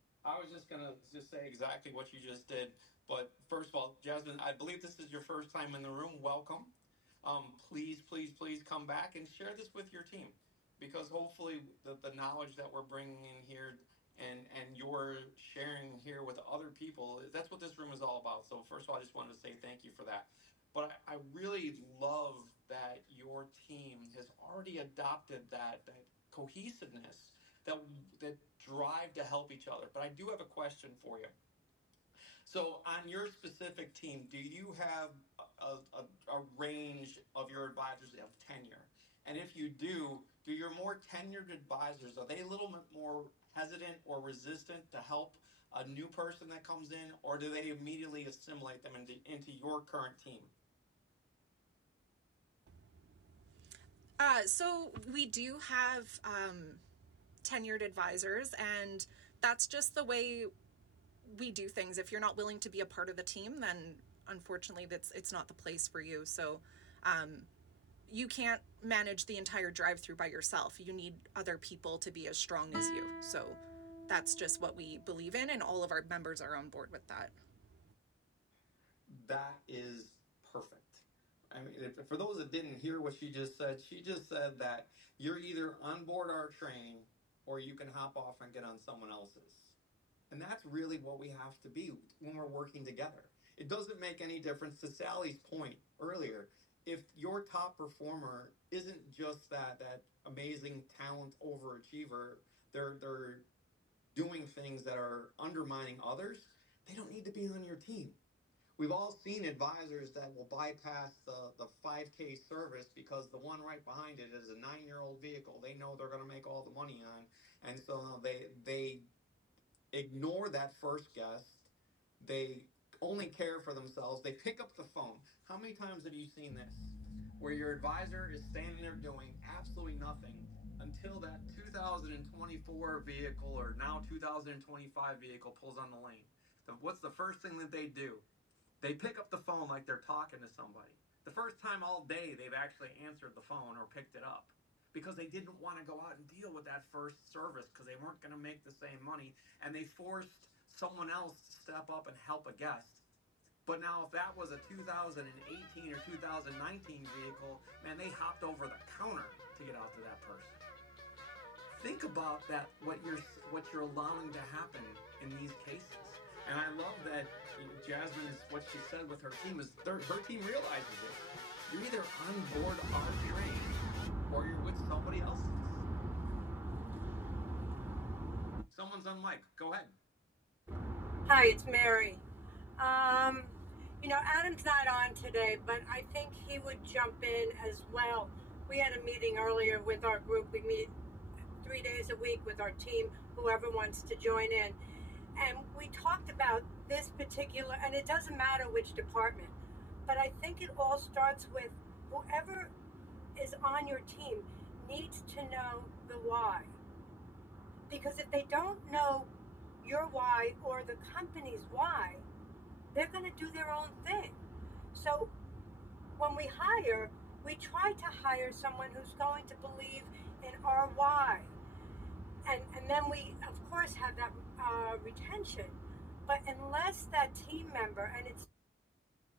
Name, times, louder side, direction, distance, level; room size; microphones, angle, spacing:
voice 1, 0.2-6.7 7.2-10.3 10.8-13.8 14.2-26.0 26.3-31.3 32.1-50.5 79.1-80.1 80.4-81.0 81.5-87.1 87.5-89.7 90.3-102.4 102.7-103.4 104.2-106.5 106.9-108.2 108.8-119.1 119.9-121.5 122.2-122.7 122.9-126.9 127.4-130.4 130.8-136.2 136.7-138.2 138.8-140.9 141.3-144.4 144.9-150.4 150.7-152.9 153.7-160.6 161.8-167.3 167.6-173.8 174.3-176.0 178.7-179.9, left 1 dB, 65° left, 1.2 m, -45 dB
voice 2, 53.6-53.9 54.2-56.8 57.4-60.5 61.2-67.5 68.1-73.6 74.1-77.3, right 7 dB, 65° right, 0.4 m, -39 dB
Guitar, 72.7-76.0, right 1 dB, 80° left, 2.1 m, -47 dB
sound 1, 126.5-134.2, left 3 dB, 45° left, 0.3 m, -49 dB
sound 2, 154.2-174.1, left 1 dB, 25° left, 1.0 m, -51 dB
voice 3, 172.5-178.6 180.7-228.5, right 2 dB, 10° right, 0.5 m, -37 dB
3.4 x 2.6 x 4.0 m
head